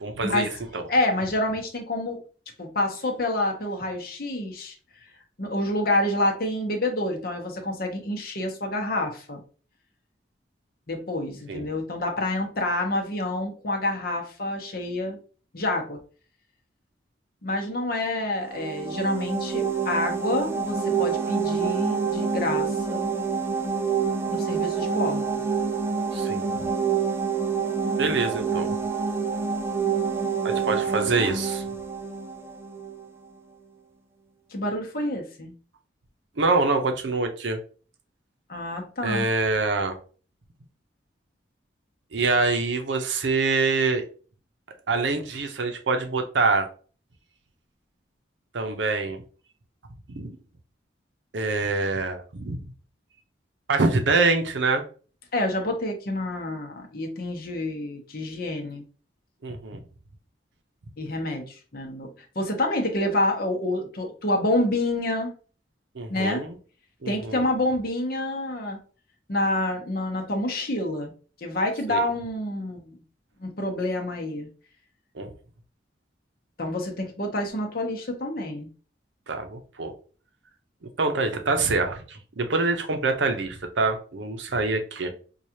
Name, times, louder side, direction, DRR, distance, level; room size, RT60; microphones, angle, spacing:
voice 1, 0.0-0.8 11.5-11.6 26.1-26.5 28.0-28.7 30.4-31.6 36.4-37.6 39.0-39.9 42.1-44.0 44.9-46.7 48.5-49.2 50.2-50.3 51.3-52.6 53.7-54.8 59.4-59.8 66.0-66.5 67.0-67.4 71.9-72.0 75.2-75.3 79.3-79.9 81.0-85.2, right 3 dB, 80° right, 5 dB, 0.7 m, -25 dB
voice 2, 0.9-2.2 2.6-4.7 5.4-9.4 10.9-15.2 15.5-16.0 17.4-23.2 24.3-25.5 34.5-35.5 38.5-39.3 55.3-58.8 61.0-65.3 66.1-66.4 67.1-68.8 69.3-71.1 71.4-73.0 73.4-74.5 76.6-78.7, left 1 dB, 50° left, 2 dB, 0.9 m, -28 dB
sound 1, 18.4-33.1, right 6 dB, 15° right, 0.3 m, -27 dB
4.7 x 2.4 x 2.8 m, 0.39 s
head